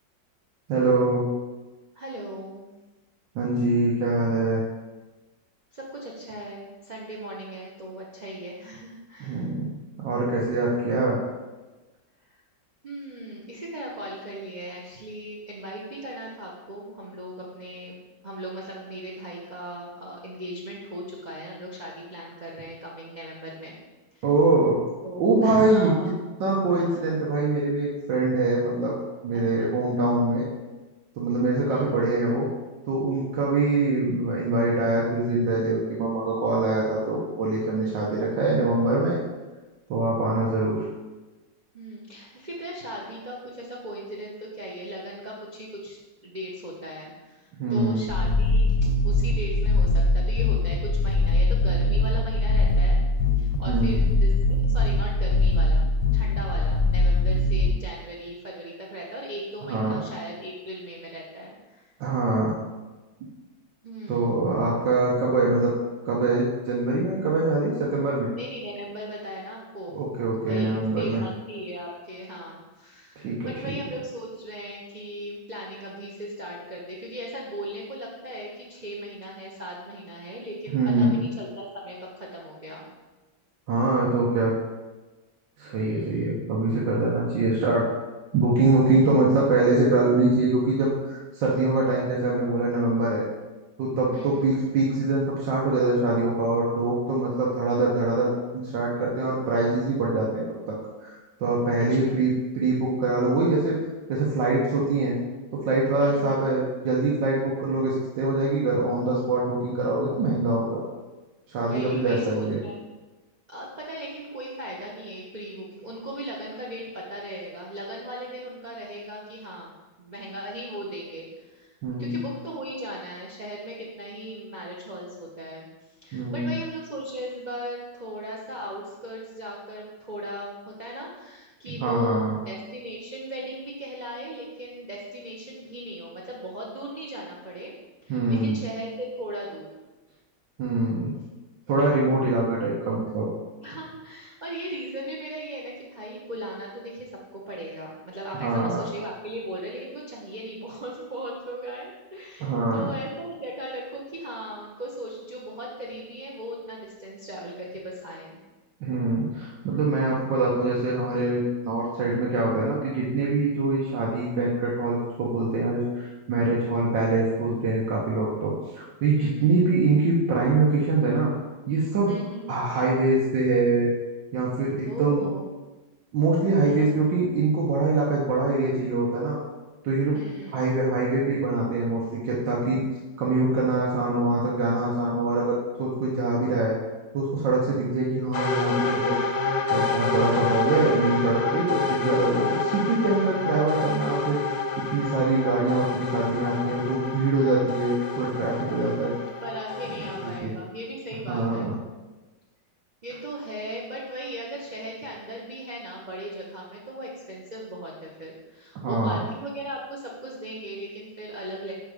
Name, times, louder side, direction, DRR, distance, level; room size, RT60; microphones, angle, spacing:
voice 1, 0.7-1.2 3.3-4.6 9.2-9.7 10.0-11.2 24.2-24.8 25.2-25.9 26.4-29.0 29.2-30.5 31.2-32.5 32.9-39.2 39.9-40.9 47.6-48.1 53.7-54.1 59.6-60.0 62.0-62.5 64.1-65.7 66.0-68.3 69.9-71.2 73.2-73.7 80.7-81.2 83.7-84.5 85.6-87.9 88.3-93.3 93.8-103.8 104.1-105.1 105.5-110.8 111.5-112.6 121.8-122.2 126.1-126.5 131.7-132.4 138.1-138.6 140.6-141.1 141.7-143.3 148.3-148.8 152.4-152.9 158.8-171.3 171.7-172.1 172.5-173.9 174.3-175.3 176.1-179.4 179.8-180.2 180.5-182.8 183.2-186.8 187.1-189.2 189.7-199.1 200.2-200.5 201.3-201.7 208.7-209.2, right 2 dB, 80° right, -4 dB, 1.6 m, -24 dB
voice 2, 1.9-2.7 5.7-9.5 12.8-18.0 18.2-23.7 24.1-24.2 25.0-26.1 26.8-27.0 29.3-29.8 31.7-31.9 37.8-38.3 41.7-46.0 46.2-48.7 49.0-53.0 53.4-54.3 54.6-61.9 63.8-64.4 68.4-70.0 70.4-82.9 85.7-86.4 94.1-94.5 101.9-102.1 106.0-106.4 111.6-112.8 113.5-119.7 120.0-121.7 122.0-125.7 126.0-137.7 138.0-139.7 143.6-158.4 169.1-169.6 172.1-172.6 174.9-175.6 176.6-177.1 180.1-180.5 190.2-190.6 198.7-201.7 203.0-211.7, right 1 dB, 55° right, -4 dB, 0.4 m, -37 dB
sound 1, 48.1-57.7, left 2 dB, 65° left, 1.0 m, -22 dB
sound 2, 188.3-200.4, left 4 dB, 80° left, 1.4 m, -29 dB
5.3 x 4.4 x 4.8 m, 1.2 s
omnidirectional pair, 2.0 m